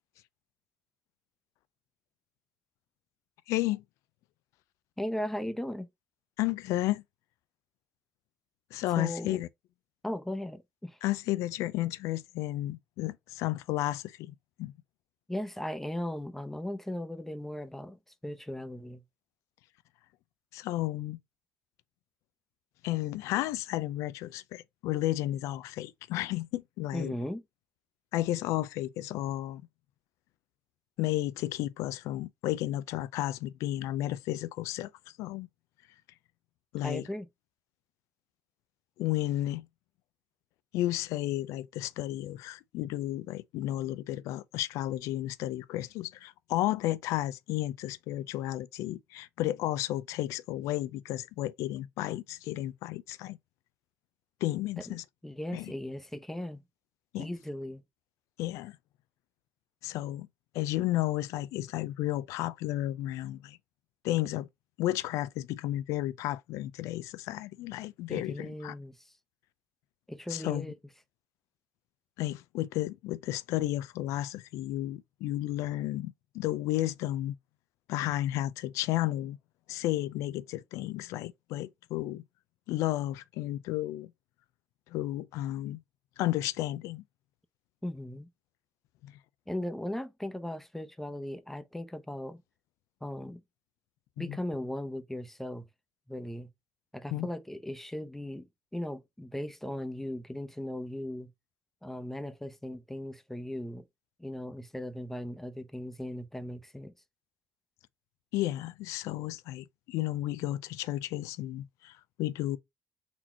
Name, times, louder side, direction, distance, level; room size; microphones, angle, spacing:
voice 1, 3.5-3.8 6.4-7.0 8.7-9.5 11.0-14.7 20.5-21.2 22.8-27.1 28.1-29.6 31.0-34.9 35.2-35.5 36.7-37.0 39.0-39.7 40.7-53.4 54.4-55.0 55.5-55.7 57.1-57.3 58.4-58.8 59.8-60.3 60.5-63.6 64.0-64.5 64.8-68.7 70.3-70.6 72.2-77.4 77.9-79.4 79.7-82.2 82.7-84.1 84.9-85.8 86.2-87.0 89.0-89.1 94.2-94.4 97.1-97.3 108.3-112.6, left 15 dB, 85° left, 0.3 m, -32 dB
voice 2, 5.0-5.9 9.0-9.4 10.0-11.0 15.3-19.0 26.9-27.4 36.8-37.3 54.9-56.6 57.1-57.8 68.1-69.1 70.1-70.7 87.8-88.3 89.5-92.4 93.0-93.4 94.2-95.7 96.1-96.5 96.9-101.3 101.8-103.8 104.2-106.9, left 1 dB, 5° left, 0.8 m, -37 dB
4.2 x 2.9 x 4.3 m
supercardioid pair, 70°, 5 cm